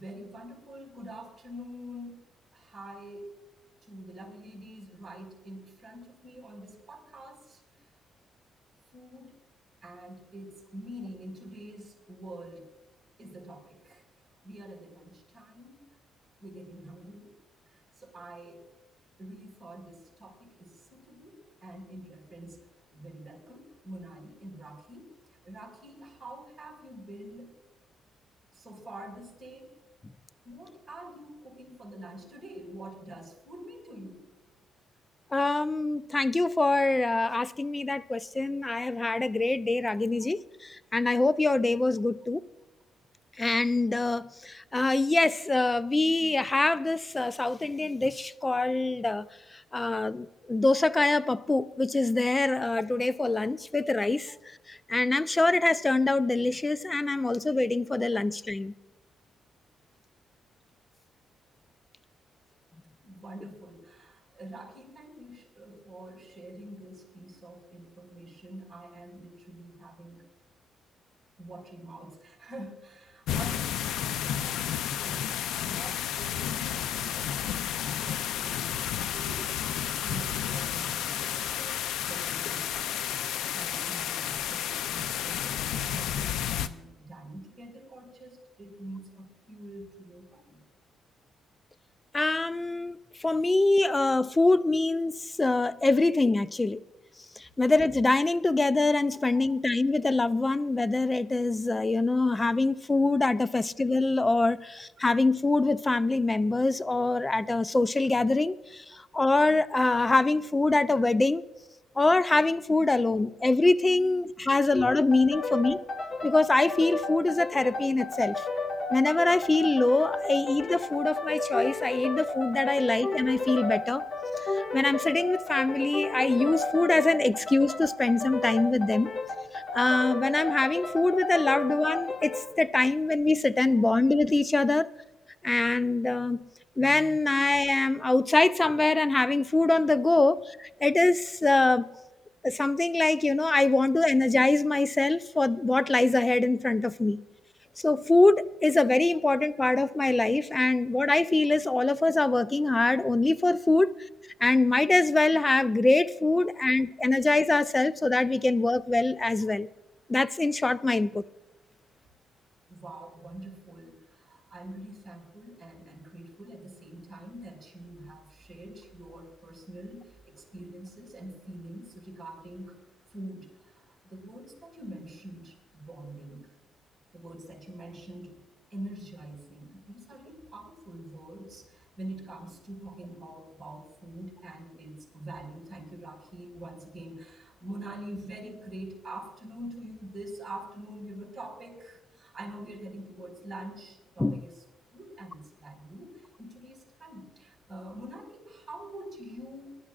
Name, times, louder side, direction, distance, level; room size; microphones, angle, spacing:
voice 1, 0.0-2.2 2.5-3.3 3.9-7.6 8.9-9.3 9.8-12.7 13.2-14.0 14.4-15.8 16.4-17.3 17.7-18.6 19.2-22.6 22.9-25.1 25.4-27.5 28.5-29.7 30.4-34.2 57.2-57.3 63.0-70.2 71.4-90.6 99.3-99.4 114.4-114.7 159.4-159.5 162.7-172.8 173.1-176.5 177.1-178.3 178.7-194.5 194.9-199.8, right 1 dB, 25° right, 5.5 m, -45 dB
voice 2, 35.3-42.4 43.4-49.3 49.7-54.3 54.7-58.7 92.1-96.8 97.4-111.4 112.0-115.8 116.2-118.4 118.9-124.0 124.5-129.1 129.5-134.9 135.4-136.4 136.8-141.9 142.4-147.2 147.8-153.9 154.4-159.7 160.1-161.2 194.2-194.4, left 2 dB, 20° left, 0.4 m, -24 dB
sound 1, 73.3-86.7, left 10 dB, 85° left, 0.5 m, -31 dB
sound 2, 115.1-132.5, left 3 dB, 40° left, 1.8 m, -33 dB
22.0 x 12.0 x 2.4 m
cardioid pair, 90°, 0 cm